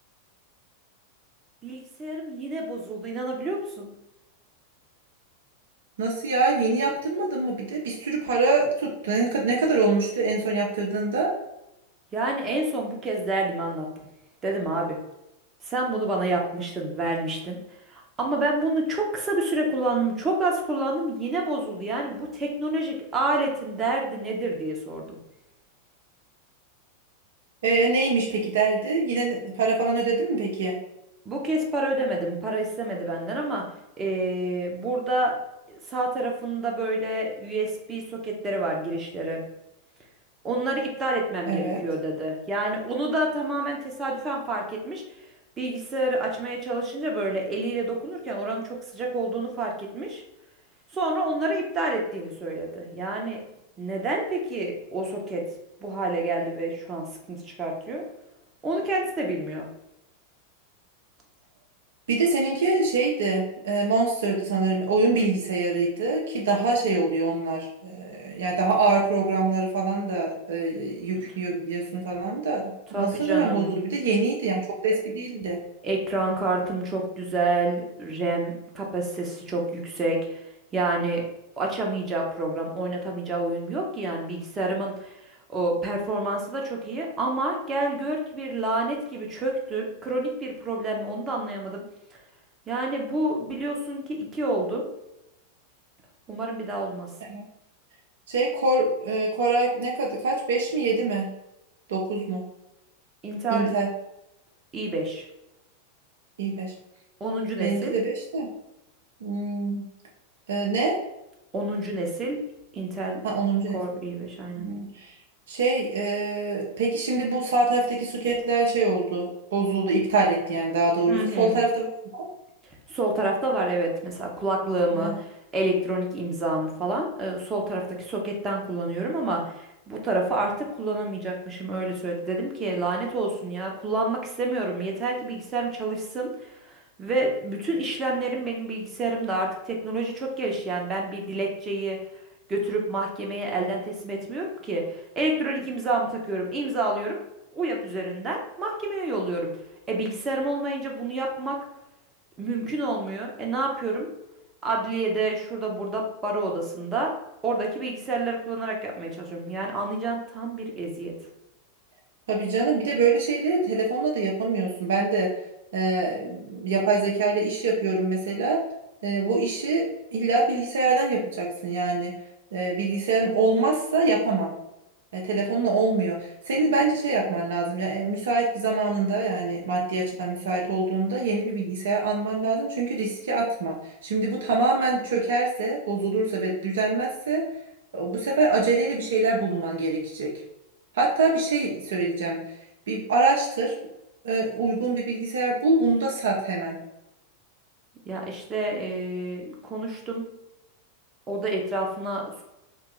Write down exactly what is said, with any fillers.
Bilgisayarım yine bozuldu. İnanabiliyor musun? Nasıl ya? Yeni yaptırmadın mı bir de? Bir sürü para tuttu. Ne, kad- ne kadar olmuştu en son yaptırdığında? Yani en son bu kez derdimi anlattım. Dedim abi, sen bunu bana yapmıştın, vermiştin. Ama ben bunu çok kısa bir süre kullandım, çok az kullandım, yine bozuldu. Yani bu teknolojik aletin derdi nedir diye sordum. Ee, neymiş peki derdi? Yine para falan ödedin mi peki? Bu kez para ödemedim, para istemedi benden ama eee, burada sağ tarafında böyle U S B soketleri var, girişleri. Onları iptal etmem gerekiyor Evet. dedi. Yani onu da tamamen tesadüfen fark etmiş. Bilgisayarı açmaya çalışınca böyle eliyle dokunurken oranın çok sıcak olduğunu fark etmiş. Sonra onları iptal ettiğini söyledi. Yani neden peki o soket bu hale geldi ve şu an sıkıntı çıkartıyor? Onu kendisi de bilmiyor. Bir de seninki şeydi, e, Monster'dı sanırım. Oyun bilgisayarıydı ki daha şey oluyor onlar. E, yani daha ağır programları falan da e, yüklüyor biliyorsun falan da. Tabii Nasıl hemen bozuldu? Bir canım. de yeniydi yani çok da eski değildi. Ekran kartım çok güzel, RAM kapasitesi çok yüksek. Yani açamayacağı program, oynatamayacağı oyun yok ki, yani bilgisayarımın o performansı da çok iyi ama gel gör ki bir lanet gibi çöktü. Kronik bir problem mi, onu da anlayamadım. Yani bu biliyorsun ki iki oldu. Umarım bir daha olmaz. Şey Core, e, Core ne kadar kaç? Beş mi yedi mi? Dokuz mu? Intel Intel i beş. i beş. onuncu Benimki nesil. de beş de. Hmm. E, ne? onuncu nesil Intel Ha onuncu nesil. Core i beş aynen. Hmm. Şey e, peki şimdi bu sağ taraftaki soketler şey oldu. Bozuldu, iptal etti yani daha Hı doğrusu. Sol hı. tarafta var mı? Sol tarafta var evet, mesela kulaklığımı, Ha. elektronik imzamı falan e, sol taraftaki soketten kullanıyorum ama bu tarafı artık kullanamayacakmışım, öyle söyledi. Dedim ki lanet olsun ya, kullanmak istemiyorum, yeter ki bilgisayarım çalışsın ve bütün işlemlerim benim bilgisayarımda. Artık teknoloji çok gelişti, yani ben bir dilekçeyi götürüp mahkemeye elden teslim etmiyorum ki, elektronik imzamı takıyorum, imzalıyorum, UYAP üzerinden mahkemeye yolluyorum. E bilgisayarım olmayınca bunu yapmak mümkün olmuyor. E ne yapıyorum? Adliyede, şurada burada, baro odasında oradaki bilgisayarları kullanarak yapmaya çalışıyorum. Yani anlayacağın tam bir eziyet. Tabii canım bir de böyle şeyleri telefonla da yapamıyorsun. Ben de e, yapay zeka ile iş yapıyorum mesela. E, bu işi illa bilgisayardan yapacaksın yani. E, bilgisayarım olmazsa yapamam. E, telefonla olmuyor. Senin bence şey yapman lazım. Yani müsait bir zamanında yani maddi açıdan müsait olduğunda yeni bir bilgisayar alman lazım. Çünkü riske atma. Şimdi bu tamamen çökerse, bozulursa ve düzelmezse bu sefer aceleyle bir şeyler bulman gerekecek. Hatta bir şey söyleyeceğim. Bir araştır, e, uygun bir bilgisayar bul, bunu da sat hemen. Ya işte eee, konuştum. O da etrafına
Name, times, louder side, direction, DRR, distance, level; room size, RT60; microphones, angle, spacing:
voice 1, 1.6-3.9 12.1-14.1 14.4-15.0 15.6-17.6 17.9-25.2 31.2-33.6 34.0-35.3 35.7-39.4 40.4-45.0 45.6-50.2 50.9-53.4 53.8-55.4 55.8-58.0 58.6-59.7 71.2-71.3 72.9-73.7 75.8-80.4 80.7-81.2 81.6-85.1 85.5-91.8 92.7-94.8 96.3-97.1 103.2-103.7 104.7-105.3 107.2-107.9 111.5-112.4 112.7-113.2 113.7-114.7 121.1-121.6 122.9-142.0 142.5-147.2 147.5-149.5 149.9-151.6 152.4-154.1 154.6-157.1 157.4-161.1 198.0-200.2 201.3-202.4, right 2 dB, 20° right, -1 dB, 0.8 m, -28 dB
voice 2, 6.0-11.3 27.6-30.8 41.5-41.8 62.1-75.6 97.3-97.5 98.3-101.3 101.9-102.4 103.5-103.9 106.4-106.7 107.6-108.5 109.2-109.9 110.5-111.0 113.2-113.8 114.6-115.1 115.5-121.9 122.1-122.3 125.0-125.2 162.3-165.3 165.7-168.6 169.0-172.1 172.5-174.5 175.1-187.4 187.9-190.3 190.9-192.4 192.9-193.7 194.2-196.8, right 3 dB, 60° right, -1 dB, 0.6 m, -25 dB
3.0 x 2.7 x 3.7 m, 0.88 s
figure-of-eight pair, 90°, 0 cm